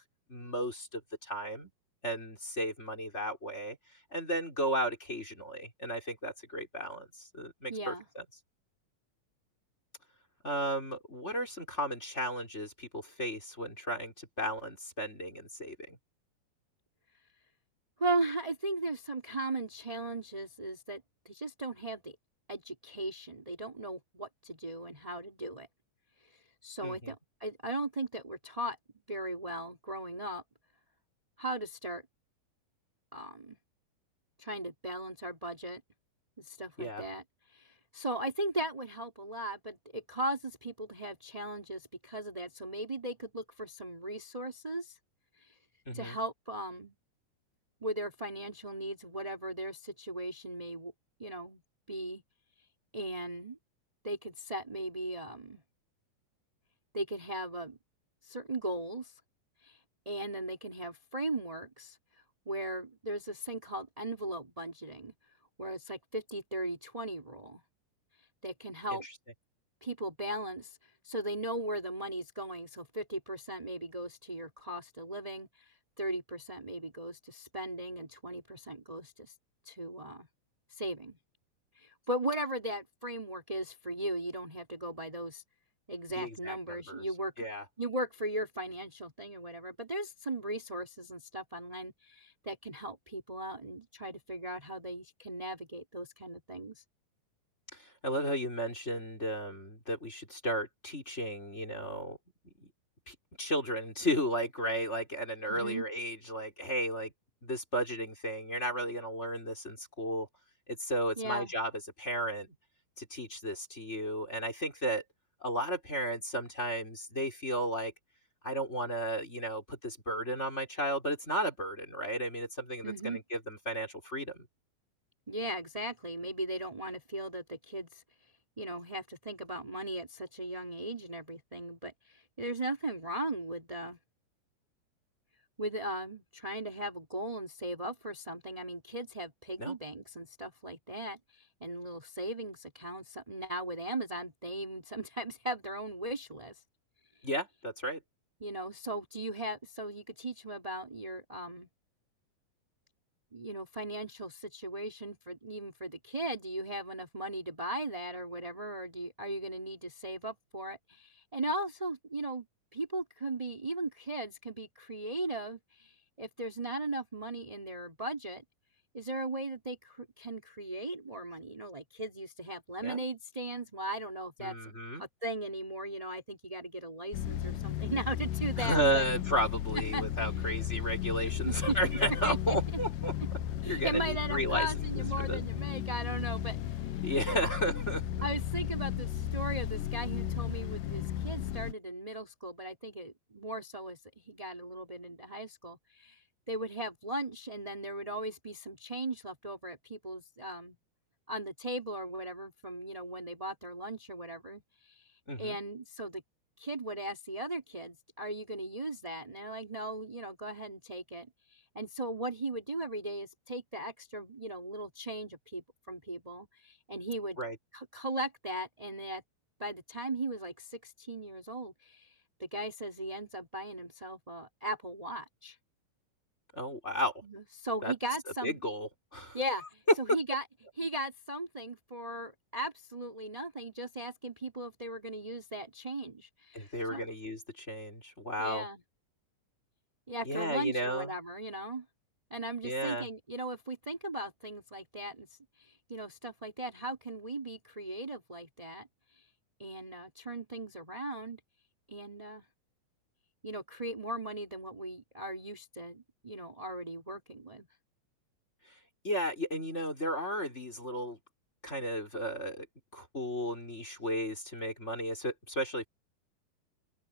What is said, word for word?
most of the time and save money that way, and then go out occasionally, and I think that's a great balance. It makes Yeah. perfect sense. Um, what are some common challenges people face when trying to balance spending and saving? Well, I think there's some common challenges is that they just don't have the education. They don't know what to do and how to do it. So I Mhm. don't I, I don't think that we're taught very well growing up how to start um trying to balance our budget and stuff like Yeah. that. So I think that would help a lot, but it causes people to have challenges because of that. So maybe they could look for some resources to Mhm. help um with their financial needs, whatever their situation may, w- you know, be, and they could set maybe um they could have a certain goals, and then they can have frameworks where there's this thing called envelope budgeting, where it's like fifty thirty twenty rule that can help Interesting. people balance so they know where the money's going. So fifty percent maybe goes to your cost of living, thirty percent maybe goes to spending, and twenty percent goes to, s- to uh, saving. But whatever that framework is for you, you don't have to go by those The exact exact numbers. You numbers. work Yeah. you work for your financial thing or whatever. But there's some resources and stuff online that can help people out and try to figure out how they can navigate those kind of things. I love how you mentioned um, that we should start teaching, you know, y- p- children too, like, right, like at an Mhm. earlier age, like, hey, like this budgeting thing, you're not really going to learn this in school. It's so it's my Yeah. job as a parent to teach this to you. And I think that a lot of parents sometimes they feel like I don't want to, you know, put this burden on my child, but it's not a burden, right? I mean, it's something that's going Mhm. to give them financial freedom. Yeah, exactly. Maybe they don't want to feel that the kids, you know, have to think about money at such a young age and everything, but there's nothing wrong with uh with um trying to have a goal and save up for something. I mean, kids have piggy No? banks and stuff like that and little savings accounts. Something now with Amazon, they even sometimes have their own wish list. Yeah, that's right. You know, so do you have so you could teach them about your um you know, financial situation for even for the kid. Do you have enough money to buy that or whatever, or do you, are you going to need to save up for it? And also, you know, people can be even kids can be creative if there's not enough money in their budget. Is there a way that they cr- can create more money? You know, like kids used to have Yeah. lemonade stands. Well, I don't know if that's Mhm. a thing anymore. You know, I think you got to get a license or something now to do that. But Probably with how crazy regulations are now. You're it gonna might need end up three costing you licenses for more this. than you make, I don't know, but, you know, Yeah. I was thinking about this story of this guy who told me with his kids started in middle school, but I think it more so as he got a little bit into high school. They would have lunch, and then there would always be some change left over at people's, um on the table or whatever from, you know, when they bought their lunch or whatever, Mhm. and so the kid would ask the other kids, "Are you gonna use that?" And they're like, "No, you know, go ahead and take it." And so what he would do every day is take the extra, you know, little change of people from people, and he would Right. c collect that, and that by the time he was, like, sixteen years old, the guy says he ends up buying himself a Apple Watch. Oh, wow. Mhm. So he That's got a some big goal. yeah, so he got he got something for absolutely nothing, just asking people if they were gonna use that change. If they were gonna So use the change. Wow. yeah, yeah, after Yeah, you lunch or know? whatever, you know? And I'm just Yeah. thinking, you know, if we think about things like that and, s- you know, stuff like that, how can we be creative like that and uh, turn things around and, uh, you know, create more money than what we are used to, you know, already working with? Yeah, y and, you know, there are these little kind of, uh, cool niche ways to make money, espe especially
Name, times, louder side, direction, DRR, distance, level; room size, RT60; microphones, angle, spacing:
voice 1, 0.3-1.7 2.0-3.8 4.1-8.2 10.4-16.0 26.8-27.1 36.8-37.0 45.9-46.2 68.9-69.0 86.2-87.0 87.4-87.6 97.7-102.2 102.6-102.7 103.1-107.1 107.4-110.3 110.7-111.7 112.0-112.5 113.0-115.0 115.4-117.9 118.4-124.5 139.6-139.8 147.2-148.0 172.8-173.0 174.4-175.0 178.6-183.1 183.7-184.7 185.0-185.4 187.0-188.3 205.3-205.6 217.4-217.6 226.5-227.1 227.8-227.9 228.4-229.4 236.5-238.7 240.2-241.1 242.6-243.1 259.0-261.2 261.6-262.7 262.9-265.8, equal, 20° left, 6.0 m, -34 dB
voice 2, 7.7-8.1 18.0-22.2 22.5-25.7 26.6-28.8 29.1-30.4 31.4-32.0 33.1-33.6 34.4-35.8 36.4-37.2 37.5-45.0 45.4-45.5 45.9-46.9 47.8-50.9 51.2-51.6 51.9-52.2 52.9-53.6 54.0-55.6 56.9-57.8 58.2-59.1 59.6-59.8 60.1-62.0 62.5-65.1 65.6-67.6 68.4-69.1 69.8-70.8 71.0-79.3 79.7-80.3 80.7-81.2 81.8-85.4 85.9-87.3 87.8-96.8 105.5-105.9 111.2-111.5 122.8-123.2 125.3-128.0 128.6-134.0 135.6-146.5 148.4-151.7 153.3-162.5 162.7-168.4 168.9-174.5 175.0-179.1 179.9-180.3 180.8-180.9 181.4-181.8 182.2-182.6 183.6-187.1 188.2-200.8 201.3-205.1 205.4-206.2 206.6-217.4 217.7-219.2 219.6-222.1 222.4-225.6 227.2-228.6 229.3-230.4 230.8-237.0 238.4-238.8 240.1-241.9 242.3-248.9 249.6-251.4 251.9-252.4 253.4-257.7, right 1 dB, 10° right, 3.5 m, -38 dB
sound 1, 177.1-191.7, left 11 dB, 75° left, 2.7 m, -34 dB
open air
omnidirectional pair, 3.9 m